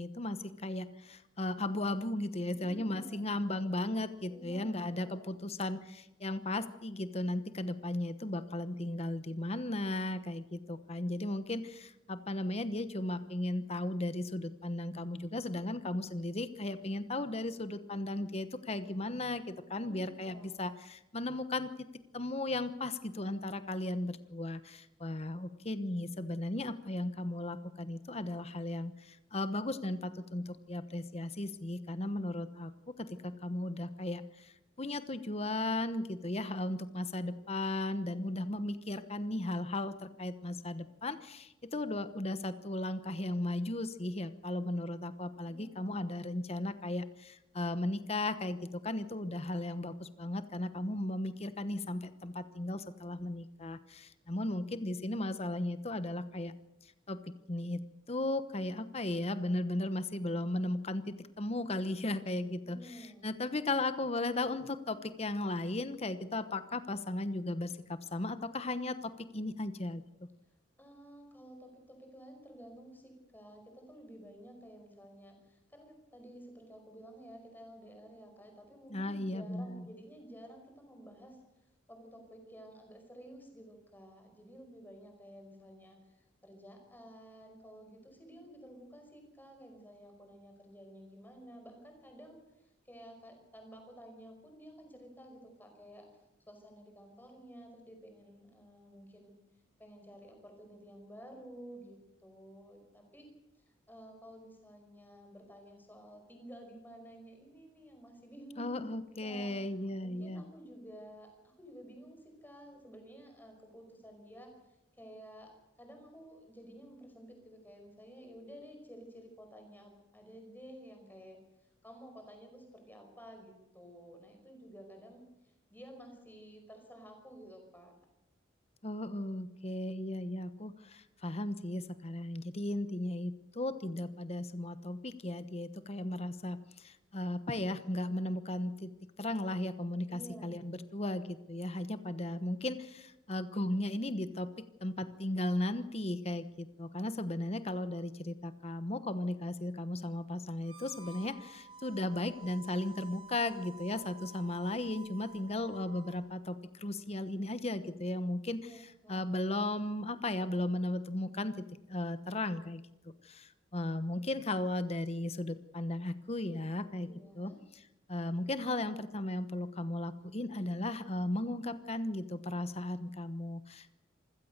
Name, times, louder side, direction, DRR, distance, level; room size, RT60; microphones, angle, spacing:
voice 1, 0.0-21.9 22.1-56.5 56.8-57.2 57.5-57.8 58.1-70.0 78.9-79.9 108.6-110.4 128.8-138.9 139.2-167.1 167.3-167.8 168.1-173.9, left 1 dB, 30° left, 12 dB, 1.1 m, -36 dB
voice 2, 2.5-3.3 4.3-4.6 4.9-5.3 19.7-20.5 45.4-46.0 62.6-63.3 70.8-81.4 81.9-96.1 96.5-99.3 99.8-103.3 103.7-108.9 109.2-109.5 109.8-114.5 115.0-115.5 115.8-121.4 121.8-127.9 140.1-140.6 158.5-159.3 167.0-167.6, equal, 10° left, 4 dB, 5.1 m, -52 dB
Harmonica, 150.6-156.2, right 4 dB, 30° right, 2.9 m, -52 dB
26.0 x 16.0 x 6.7 m, 0.91 s
head